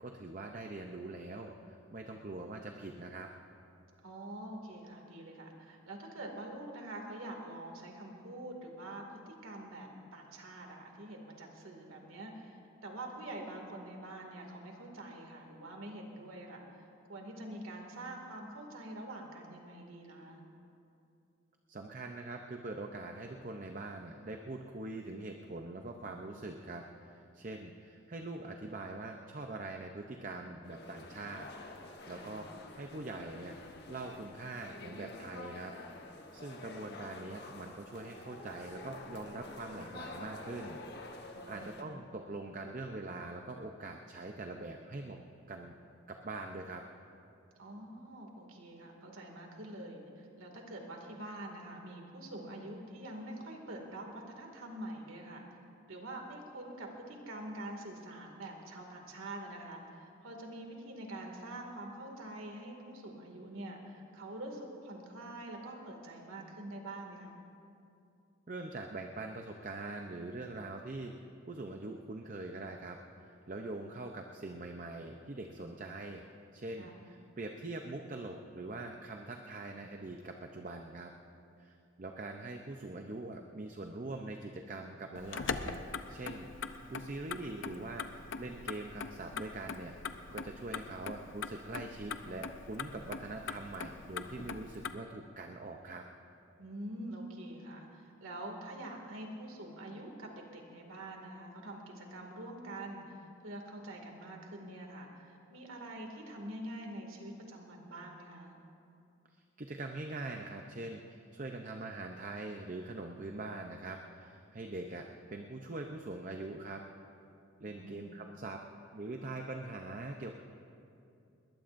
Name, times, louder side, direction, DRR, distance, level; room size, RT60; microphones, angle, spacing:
voice 1, 0.0-3.3 21.7-31.5 31.8-32.5 32.7-33.6 33.9-35.7 36.2-40.8 41.2-45.2 45.5-45.7 46.1-46.8 68.5-71.1 71.5-76.2 76.5-81.1 81.6-85.8 86.1-96.0 109.3-116.8 117.6-118.6 118.9-120.3, right 2 dB, 40° right, 3 dB, 0.6 m, -43 dB
voice 2, 4.0-20.4 32.1-32.4 41.3-41.7 47.6-55.4 55.9-67.4 76.8-77.0 96.6-108.6 117.6-118.1, right 1 dB, 90° right, 1 dB, 2.3 m, -45 dB
sound 1, 30.6-41.8, left 2 dB, 55° left, 1.1 m, -48 dB
Motor vehicle (road), 85.1-94.9, left 5 dB, 70° left, 0.6 m, -42 dB
21.0 x 20.0 x 2.6 m, 2.6 s
head